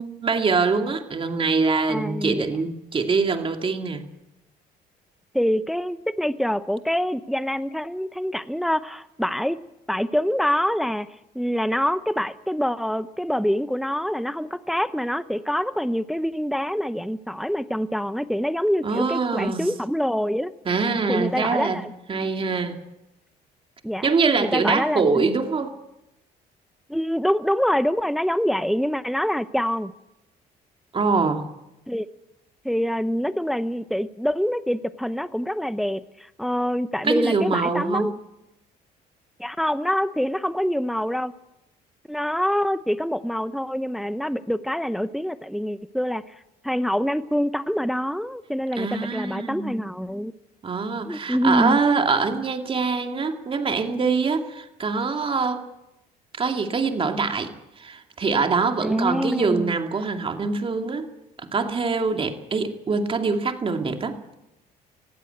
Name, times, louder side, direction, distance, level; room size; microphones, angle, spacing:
voice 1, 0.0-4.0 18.8-19.7 20.7-21.8 22.1-22.8 24.0-25.7 30.9-31.5 37.0-38.1 48.8-49.7 50.6-55.6 56.4-57.5 57.8-61.1 61.4-64.2, right 4 dB, 30° right, 2.4 m, -24 dB
voice 2, 1.7-2.5 5.3-9.6 9.9-11.1 11.3-20.5 21.1-21.9 23.8-24.1 24.4-25.2 26.9-29.9 31.9-32.1 32.6-38.1 39.4-41.3 42.1-46.2 46.6-50.3 51.0-51.8 58.8-59.8, equal, ahead, 0.7 m, -25 dB
19.0 x 16.0 x 9.3 m
cardioid pair, 110°, 17 cm